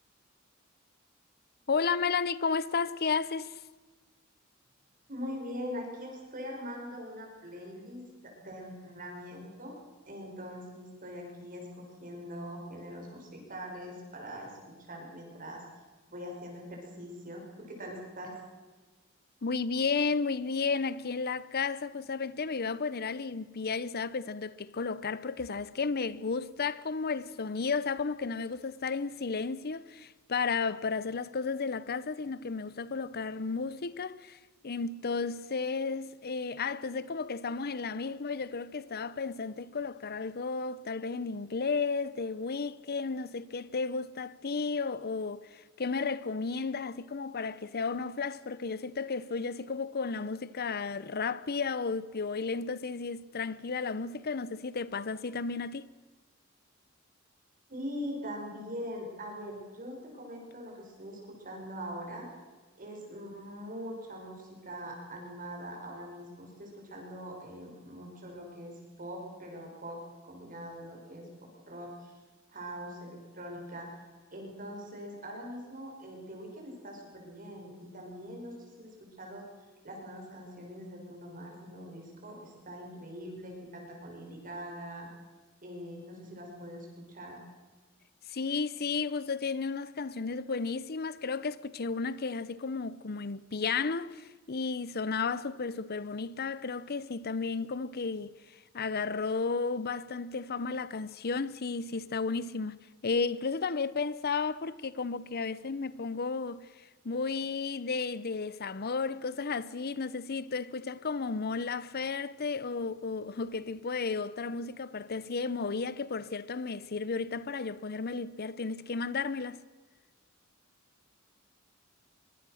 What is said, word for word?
Hola Melanie, ¿cómo estás? ¿Qué haces? Muy bien, aquí estoy armando una playlist de entrenamiento, entonces estoy aquí escogiendo géneros musicales para escuchar mientras voy haciendo ejercicio. ¿Tú qué tal estás? Muy bien, muy bien. Aquí en la casa justamente me iba a poner a limpiar y estaba pensando en qué colocar porque sabes que me gusta como el sonido, o sea, como que no me gusta estar en silencio para, para hacer las cosas de la casa, sino que me gusta colocar música. Entonces, eh, ah, entonces como que estamos en la misma, yo creo que estaba pensando en colocar algo tal vez en inglés, de Weekend, no sé qué te gusta a ti o, o qué me recomiendas, así como para que sea uno flash, porque yo siento que fluye así como con la música rápida o que voy lento, así si es tranquila la música, no sé si te pasa así también a ti. Sí, también. A ver, yo te comento lo que estoy escuchando ahora. Es mucha música animada ahora mismo. Estoy escuchando eh, mucho lo que es pop, pero pop combinado, lo que es pop rock, house, electrónica. Entonces, ahora mismo eh, The Weeknd está súper bien. Y también, no sé si has escuchado las nuevas canciones de Bruno Mars, el nuevo disco. Está increíble, que canta con Lady Gaga. Eh, no sé si lo has podido escuchar. Sí, sí, justo tiene unas canciones buenísimas. Creo que escuché una que es así como, como en piano y sonaba súper, súper bonita. Creo que sí, también como que agarró bastante fama la canción. Sí, sí, está buenísima. Eh, incluso también pensaba porque como que a veces me pongo muy de, de desamor y cosas así. No sé si tú escuchas como Mon Laferte o, o, o qué tipo de otra música aparte así de movida que por cierto me sirve ahorita para yo ponerme a limpiar. Tienes que mandármelas.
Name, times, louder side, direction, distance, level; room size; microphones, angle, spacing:
voice 1, 1.7-3.6 19.4-55.9 88.3-98.4 98.7-119.6, left 4 dB, 50° left, 0.8 m, -33 dB
voice 2, 5.1-9.7 10.1-15.7 16.1-18.4 57.7-62.3 62.8-72.1 72.5-73.9 74.3-79.5 79.8-85.1 85.6-87.4, equal, 40° right, 5.4 m, -42 dB
24.0 x 22.5 x 6.5 m
head